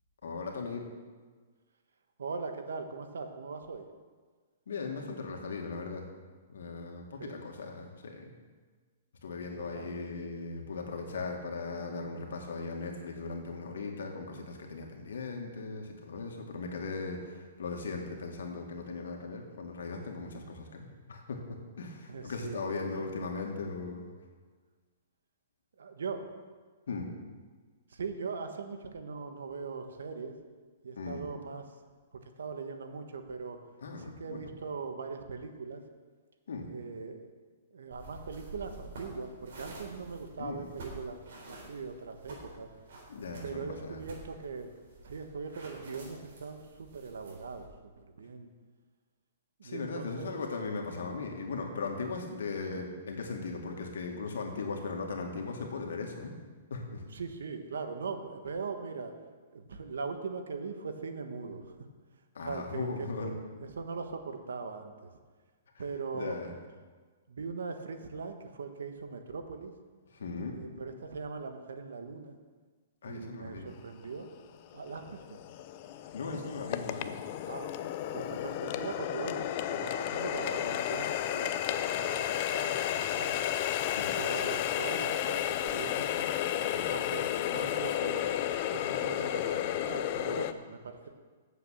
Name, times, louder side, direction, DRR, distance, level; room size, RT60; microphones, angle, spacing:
voice 1, 0.2-0.8 4.7-6.1 6.5-8.3 9.2-24.1 26.9-27.1 31.0-31.3 33.8-34.5 36.5-36.7 40.4-40.7 43.1-44.0 49.6-56.3 56.7-57.0 62.3-63.4 66.1-66.6 70.1-70.6 73.0-73.7 76.1-77.2 84.0-84.2 86.7-86.9, left 4 dB, 80° left, 2 dB, 2.0 m, -38 dB
voice 2, 2.2-3.8 7.2-7.4 9.4-10.1 22.1-23.1 25.8-26.2 27.9-30.3 30.8-31.7 32.1-33.6 34.0-35.8 36.7-37.3 37.7-41.2 41.5-42.7 43.4-44.7 45.0-47.7 48.0-48.5 49.6-50.3 57.1-59.1 59.5-61.7 62.4-63.3 63.6-65.1 65.8-66.4 67.3-69.7 70.5-72.3 73.0-74.3 74.7-75.4 77.5-77.7 78.1-83.4 84.2-86.3 86.9-91.1, right 4 dB, 90° right, 7 dB, 1.3 m, -40 dB
sound 1, 37.9-47.7, right 2 dB, 70° right, 3.7 m, -49 dB
Water tap faucet, 74.0-74.1 74.7-90.5, left 11 dB, 40° left, 0.6 m, -32 dB
8.6 x 7.3 x 7.5 m, 1.4 s
hypercardioid pair, 150°, 0 cm